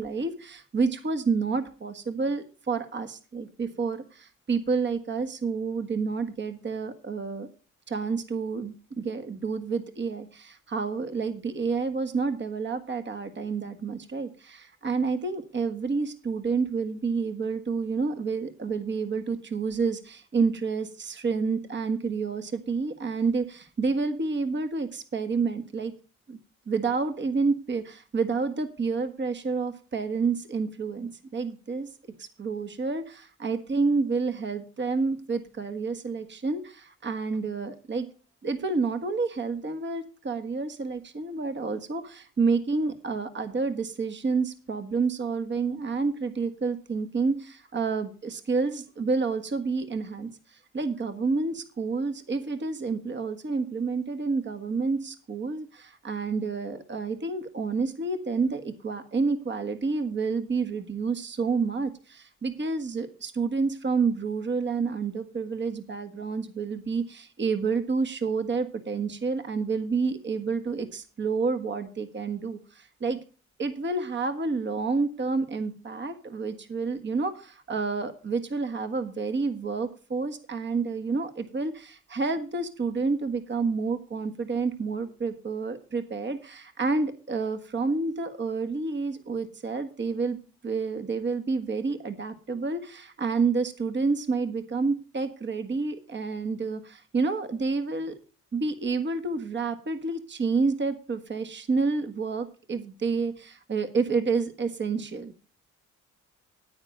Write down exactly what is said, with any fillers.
life, which was not possible for us, like before. People like us who did not get the uh, chance to get do with AI, how like the AI was not developed at our time that much, right? And I think every student will be able to, you know, will, will be able to choose his interest, strength and curiosity, and they will be able to experiment, like without even pe- without the peer pressure of parents influence. Like this exposure, I think, will help them with career selection. And uh, like it will not only help them with career selection, but also making uh, other decisions, problem solving and critical thinking uh, skills will also be enhanced. Like government schools, if it is impl- also implemented in government schools, and uh, I think honestly then the equa- inequality will be reduced so much, because students from rural and underprivileged backgrounds will be able to show their potential and will be able to explore what they can do. Like it will have a long term impact, which will, you know, uh, which will have a very workforce, and uh, you know, it will help the student to become more confident, more prepare, prepared. And uh, from the early age itself, they will be- they will be very adaptable, and the students might become tech ready, and uh, you know, they will be able to rapidly change their professional work if they uh, if it is essential.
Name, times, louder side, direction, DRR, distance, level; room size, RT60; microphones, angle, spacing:
voice 1, 0.0-7.5 7.9-25.9 26.3-26.4 26.7-31.9 32.2-38.1 38.4-50.3 50.7-73.2 73.6-98.2 98.5-105.3, right 4 dB, 40° right, 8 dB, 1.6 m, -29 dB
9.6 x 9.3 x 5.3 m, 0.35 s
cardioid pair, 90°, 30 cm